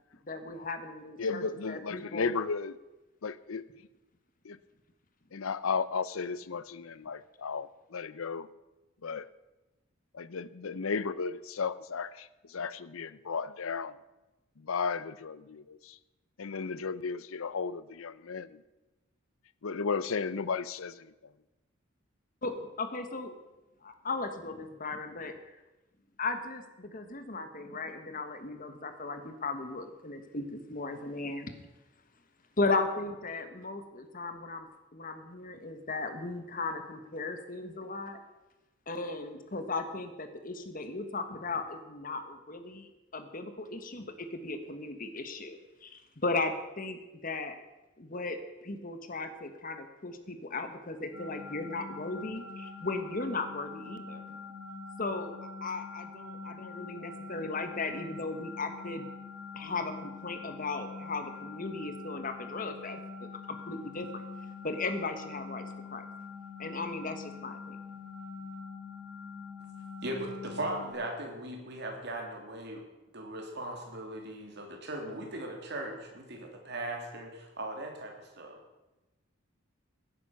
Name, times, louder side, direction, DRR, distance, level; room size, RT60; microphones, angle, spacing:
voice 1, 0.3-2.4 22.4-23.3 23.8-25.4 26.2-31.6 32.6-38.2 38.9-47.6 48.0-54.4 55.0-59.1 59.5-64.1 64.6-65.6 65.9-66.1 66.6-67.8, left 3 dB, 40° left, 8 dB, 1.4 m, -36 dB
voice 2, 1.2-2.8 3.2-3.6 4.4-4.6 5.3-8.5 9.0-9.3 10.1-14.0 14.6-16.0 16.4-18.6 19.6-21.1, left 5 dB, 80° left, 16 dB, 0.6 m, -34 dB
sound 1, 51.1-70.9, left 4 dB, 65° left, 3.6 m, -44 dB
voice 3, 70.0-72.8 73.1-78.6, right 1 dB, 55° right, 2 dB, 3.0 m, -38 dB
16.5 x 9.9 x 5.8 m, 1.1 s
head